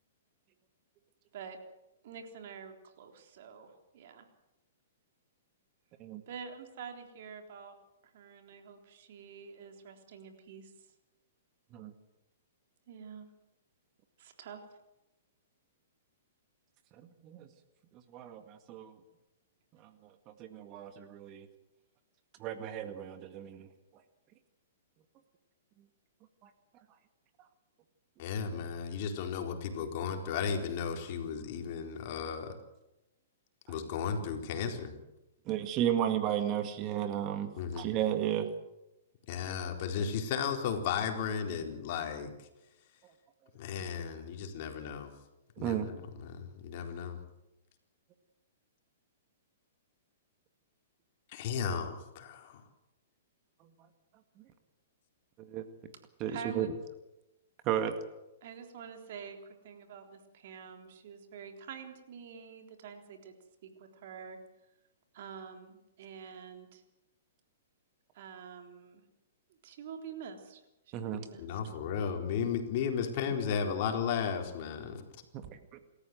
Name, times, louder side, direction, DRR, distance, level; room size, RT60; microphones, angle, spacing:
voice 1, 2.0-4.3 6.3-7.8 8.0-10.9 12.9-13.3 14.2-14.6 56.3-56.8 58.4-63.4 63.6-64.4 65.1-66.8 68.1-69.0 69.6-71.6, right 6 dB, 55° right, 5 dB, 3.6 m, -47 dB
voice 2, 18.1-19.0 19.8-19.9 20.4-21.5 22.4-23.7 26.4-26.5 35.5-38.5 45.6-45.9 55.4-55.7 56.2-56.7 57.6-58.0 70.9-71.3 75.3-75.6, right 10 dB, 35° right, 8 dB, 1.9 m, -33 dB
voice 3, 28.2-32.6 33.7-34.9 37.6-37.8 39.3-42.5 43.5-45.1 45.6-47.2 51.3-52.6 71.4-75.0, left 7 dB, 50° left, 4 dB, 4.2 m, -34 dB
28.0 x 14.0 x 7.9 m, 0.95 s
hypercardioid pair, 120°, 0 cm